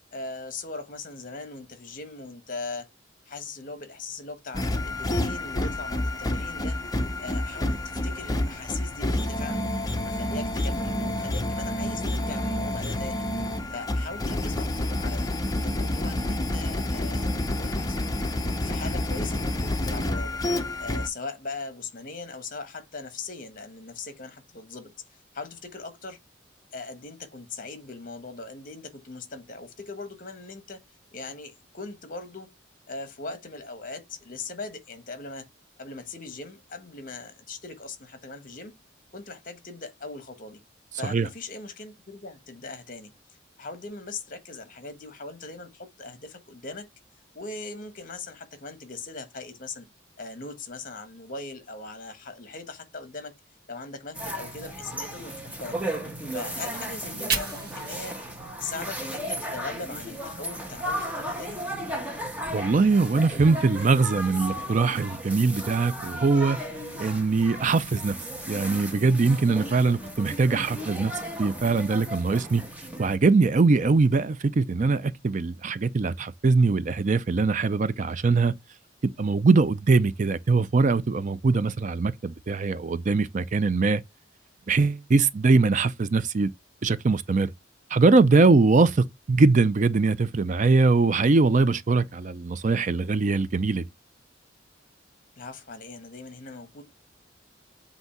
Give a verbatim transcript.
آه صورك مثلا زمان وانت في الجيم وانت حاسس اللي هو بالاحساس اللي هو بتاع الدوبامين اللي بيطلع من التمرين ده. آه حاول تفتكر الاحاسيس دي اللي انت فعلا مخلياك تكمل ومخلياك كمان عايز ترجع للنوع ده تاني. فحاول تركز مجهودك على في حاله كويسه آه سواء بقى جسمانيا او سواء حتى نفسيا، لان النفسيه كمان حتى تتظبط. حاول تفتكر اكتر قد انت كنت سعيد بالموضوع ده وقد انت كنت مستمتع، وافتكر برضو كمان ان انت يعني كنت برضو في وقت من الاوقات لسه بادئ. يعني انت قبل ما قبل ما تسيب الجيم، قبل ما تشترك اصلا حتى كمان في الجيم، كنت محتاج تبدا اول خطوه دي. صحيح. فمفيش اي مشكله ترجع تبداها تاني. حاول دايما بس تركز على الحاجات دي، وحاول انت دايما تحط اهدافك قدامك، وممكن مثلا حتى كمان تجسدها في هيئه مثلا نوتس مثلا على الموبايل او على الحيطه حتى قدامك لو عندك مكتب او كده، بحيث ان هي تقدر تساعدك ان انت تتغلب عن التخوف بتاع. والله هو انا فهمت المغزى من الاقتراح الجميل بتاعك، وهو اني احفز نفسي. يعني بجد يمكن انا فعلا كنت محتاج احفز نفسي كتير، فعلا ده اللي كان ناقصني. وعجبني قوي قوي بقى فكره ان انا اكتب الحاجات اللي هتحفزني والاهداف اللي انا حابب ارجع عشانها تبقى موجوده قدامي كده، اكتبها في ورقه وتبقى موجوده مثلا على المكتب بتاعي او قدامي في مكان ما، بحيث دايما احفز نفسي بشكل مستمر. هجرب ده وواثق جدا بجد ان هي هتفرق معايا، وحقيقي والله بشكرك على النصايح الغاليه الجميله دي. العفو على ايه، انا دايما هنا موجود.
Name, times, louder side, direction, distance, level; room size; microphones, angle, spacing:
voice 1, 0.1-2.9 3.2-6.8 7.2-9.6 9.9-13.2 13.7-15.2 15.6-17.8 18.6-20.4 20.8-26.2 26.7-30.8 31.1-32.5 32.9-35.5 35.8-38.7 39.1-40.6 40.9-43.1 43.6-46.9 47.3-49.9 50.2-53.3 53.7-55.8 56.3-58.2 58.6-61.6 69.7-69.9 95.4-96.8, left 3 dB, 45° left, 1.4 m, -40 dB
sound 1, 4.5-21.1, left 1 dB, 20° left, 0.8 m, -28 dB
sound 2, 54.1-73.2, equal, 10° right, 1.3 m, -35 dB
Fire, 57.0-60.1 60.4-62.5, right 5 dB, 55° right, 1.4 m, -38 dB
voice 2, 62.5-66.6 67.0-68.2 68.5-72.6 73.0-78.5 79.0-84.0 84.7-86.5 86.8-87.5 87.9-93.8, right 3 dB, 40° right, 0.4 m, -22 dB
8.1 x 2.8 x 5.8 m
head